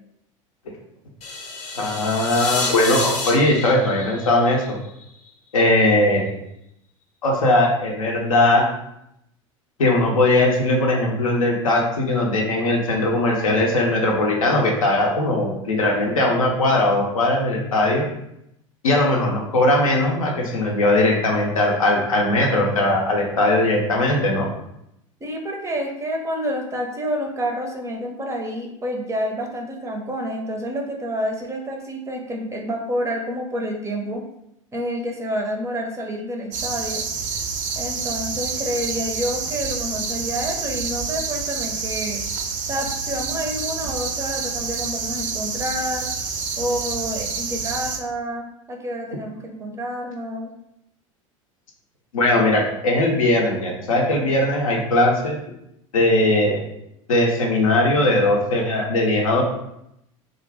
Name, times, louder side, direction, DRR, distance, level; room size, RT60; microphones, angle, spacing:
sound 1, 1.2-5.3, left 3 dB, 40° left, 0.7 m, -29 dB
voice 1, 1.7-4.8 5.5-6.2 7.2-8.7 9.8-18.1 18.8-24.5 52.1-55.4 55.9-56.6 57.1-59.4, left 1 dB, 75° left, 0 dB, 0.6 m, -19 dB
voice 2, 25.2-34.2 34.7-37.0 37.8-42.2 42.7-46.1 46.6-50.5, equal, 15° right, 1 dB, 0.5 m, -28 dB
sound 2, 36.5-48.0, right 5 dB, 65° right, 0.4 m, -28 dB
2.4 x 2.2 x 3.2 m, 0.80 s
figure-of-eight pair, 75°, 17 cm